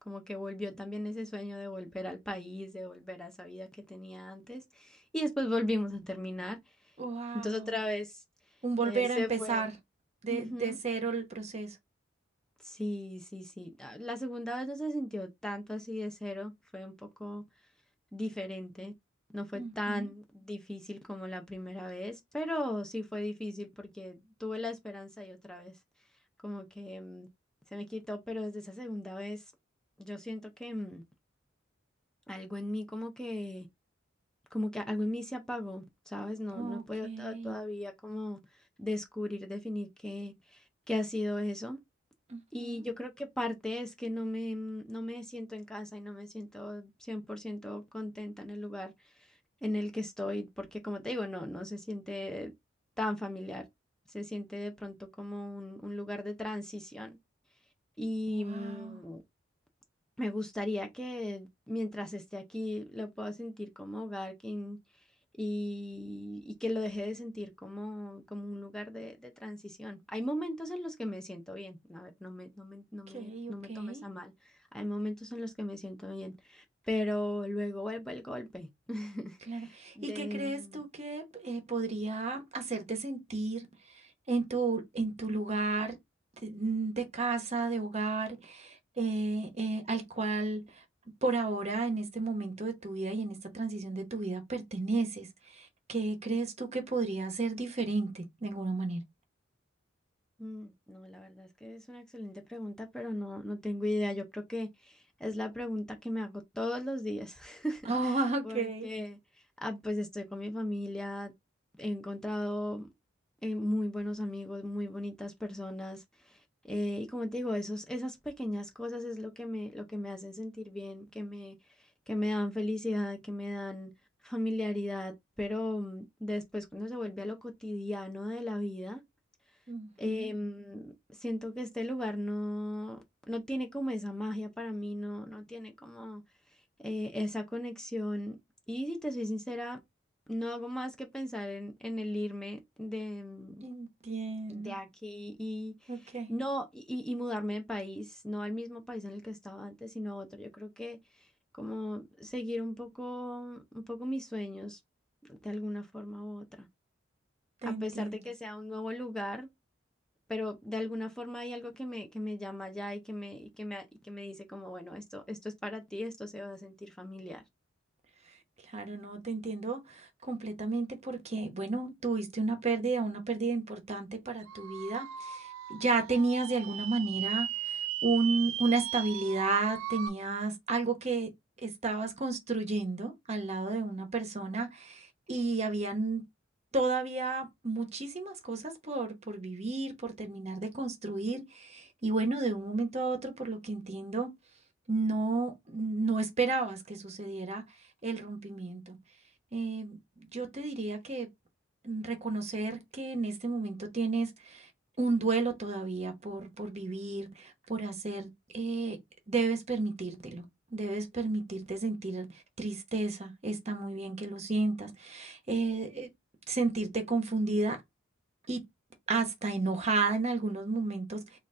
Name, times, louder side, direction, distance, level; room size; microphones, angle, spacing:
voice 1, 0.1-6.6 6.8-6.9 7.3-8.2 8.8-9.7 10.3-10.8 12.6-17.4 18.1-18.9 19.3-25.8 26.4-27.3 27.7-29.4 30.0-31.0 32.3-33.7 34.5-41.8 42.5-52.5 53.0-53.6 54.1-57.2 58.0-59.2 60.2-64.8 65.4-80.8 100.4-109.2 109.6-111.3 111.8-112.9 113.4-123.9 124.2-129.0 130.0-136.2 136.8-138.4 138.7-139.8 140.3-143.6 144.5-151.3 151.6-154.8 155.3-156.7 157.6-159.5 160.3-167.4, left 1 dB, 5° left, 0.5 m, -37 dB
voice 2, 7.0-7.8 8.6-9.7 10.2-11.8 19.5-20.1 36.5-37.6 42.3-42.8 58.3-59.0 73.1-74.0 79.5-83.7 84.3-86.0 86.4-90.6 91.2-95.3 95.6-99.0 107.9-108.9 129.7-130.3 143.6-144.8 145.9-146.3 157.6-158.2 168.7-181.3 181.6-186.2 186.7-194.3 194.9-197.6 198.0-199.0 199.5-201.3 201.8-204.7 205.0-208.3 208.5-209.0 209.3-210.4 210.7-212.2 212.6-216.1 216.5-217.8 218.5-218.6 219.1-221.2, right 3 dB, 35° right, 0.8 m, -32 dB
sound 1, 174.5-180.1, right 10 dB, 85° right, 0.4 m, -37 dB
3.9 x 2.4 x 3.2 m
head